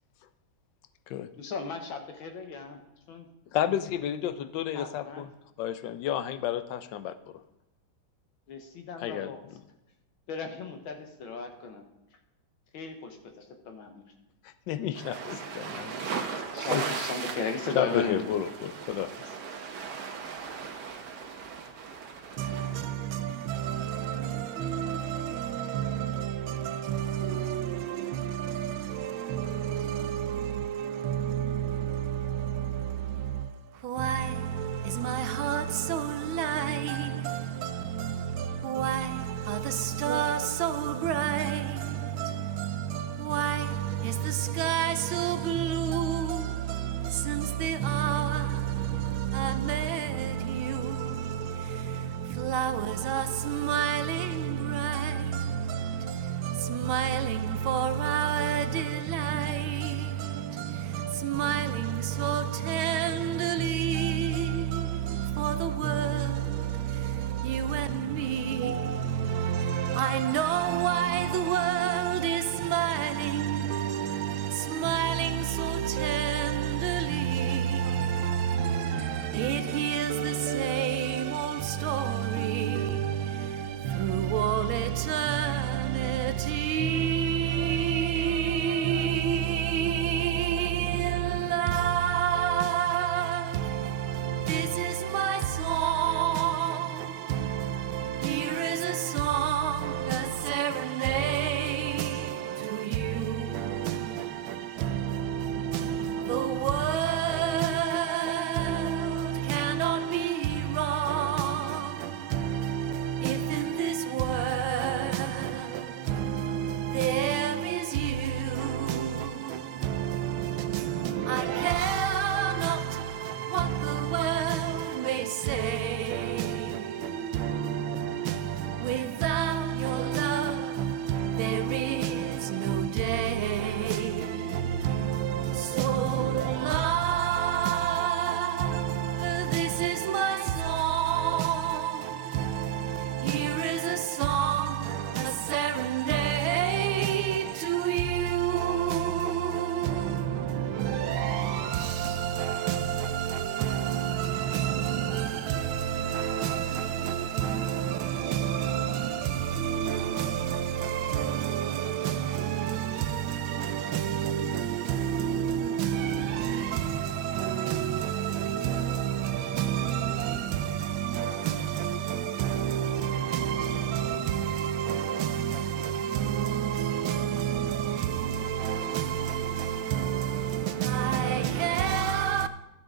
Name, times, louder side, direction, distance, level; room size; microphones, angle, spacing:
voice 1, 1.4-2.8 3.1-3.3 4.7-5.3 8.5-9.4 10.3-11.9 12.7-14.0 16.5-18.2, left 4 dB, 90° left, 2.0 m, -36 dB
voice 2, 3.5-5.3 5.6-7.4 9.0-9.3 14.4-16.8 17.7-19.1, left 10 dB, 75° left, 1.3 m, -31 dB
sound 1, 14.9-22.9, right 6 dB, 65° right, 1.4 m, -37 dB
voice 3, 22.4-182.5, right 10 dB, 85° right, 1.5 m, -29 dB
12.5 x 7.8 x 3.8 m
omnidirectional pair, 2.2 m